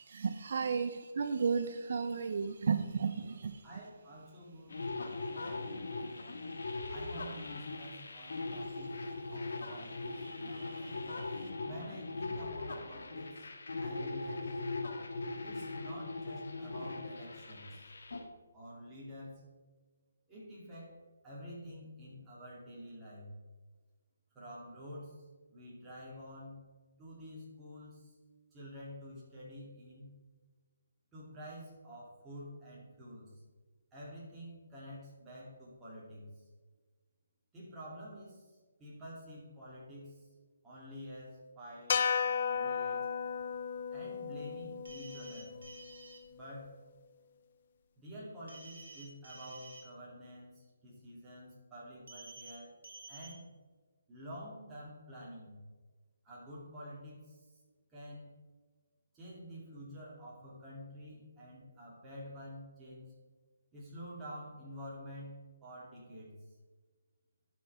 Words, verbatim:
Hi, I'm good. How are you? I am also good. And I want to discuss on the topic of politics because when I think about politics, I realize it's not just about elections or leaders. It affects everything in our daily life, from roads we drive on to the schools children to study in to price of food and fuels. Everything connects back to politics. The problem is people see politics only as fights, debates, and blaming each other. But real politics is about governance, decisions, public welfare, and long term planning. A good politics can change the future of a country, and a bad one change slow down environment for decades.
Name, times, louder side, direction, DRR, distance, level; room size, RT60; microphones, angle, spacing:
voice 1, 0.1-3.6 11.4-11.5, right 5 dB, 55° right, 9 dB, 0.5 m, -33 dB
voice 2, 3.6-4.8 5.3-5.8 6.9-8.9 9.3-10.8 11.6-13.5 13.8-14.6 15.4-17.9 18.5-19.4 20.3-21.0 21.2-23.3 24.3-25.2 25.5-26.6 27.0-28.1 28.5-30.1 31.1-33.3 33.9-36.5 37.5-38.5 38.8-40.2 40.6-42.1 42.5-43.1 43.9-45.6 46.3-46.7 48.0-52.7 53.1-53.5 54.1-55.6 56.2-57.4 57.9-58.3 59.1-63.1 63.7-66.4, equal, 10° right, -7 dB, 2.7 m, -49 dB
sound 1, 4.7-18.2, left 3 dB, 75° left, 1.4 m, -40 dB
sound 2, 41.9-46.2, left 6 dB, 45° left, 0.5 m, -35 dB
sound 3, 44.9-46.2 48.5-49.8 52.1-52.6 52.8-53.3, right 3 dB, 75° right, 2.4 m, -51 dB
11.5 x 6.1 x 3.4 m, 1.4 s
hypercardioid pair, 165°, 0 cm